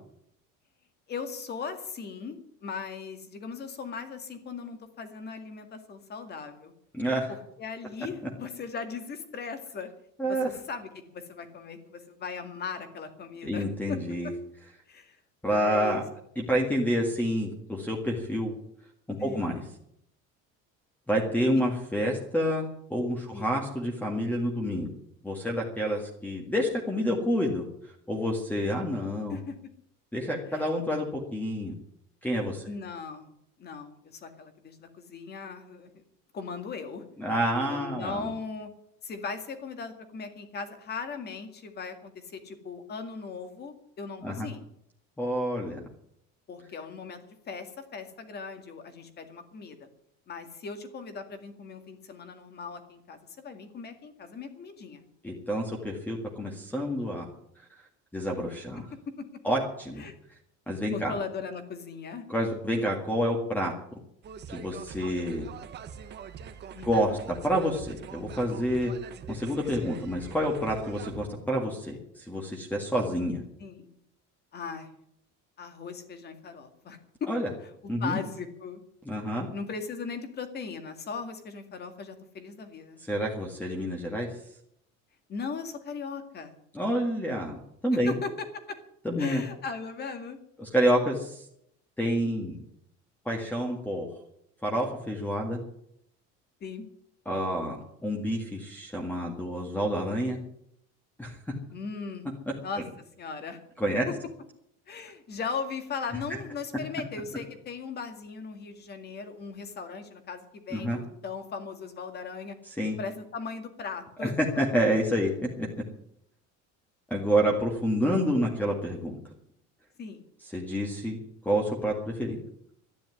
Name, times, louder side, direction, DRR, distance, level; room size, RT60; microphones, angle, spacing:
voice 1, 1.1-6.7 7.3-9.9 10.2-14.3 14.9-15.2 15.5-16.0 19.2-19.5 23.3-23.6 29.3-29.6 30.5-30.6 32.6-33.3 33.6-35.9 36.3-37.0 37.7-38.7 39.0-44.7 46.5-49.9 50.3-55.1 58.8-59.3 60.0-60.2 60.9-62.3 66.7-67.2 73.6-73.9 74.5-74.9 75.6-77.3 77.6-78.8 79.5-83.0 85.3-86.6 88.1-88.8 89.2-90.4 96.6-96.9 101.7-102.3 102.6-102.8 103.2-103.6 104.9-112.5 113.0-114.4 120.0-120.2, left 5 dB, 30° left, 8 dB, 2.1 m, -38 dB
voice 2, 6.9-7.3 10.2-10.5 13.4-14.3 15.4-16.0 16.4-18.5 19.1-19.6 21.1-22.7 22.9-24.9 25.2-29.4 30.1-31.7 32.2-32.7 37.2-38.3 44.2-44.5 45.2-45.9 55.2-57.3 57.6-57.7 58.1-58.9 59.4-60.1 60.7-61.1 62.3-63.7 64.5-65.5 66.8-67.2 67.4-68.9 69.3-73.4 77.3-77.5 77.9-78.2 79.1-79.5 83.1-84.3 86.7-88.1 89.1-89.4 90.6-91.5 92.0-92.6 93.3-94.1 94.6-95.6 97.3-97.8 98.0-100.4 101.2-101.4 103.8-104.1 110.7-111.0 112.7-113.0 114.2-114.3 114.6-115.3 115.6-115.7 117.1-119.1 120.5-121.2 121.4-122.4, equal, 5° left, 0 dB, 1.8 m, -28 dB
sound 1, 64.2-71.3, right 7 dB, 35° right, 1.2 m, -43 dB
12.5 x 10.5 x 9.8 m, 0.73 s
cardioid pair, 170°, 32 cm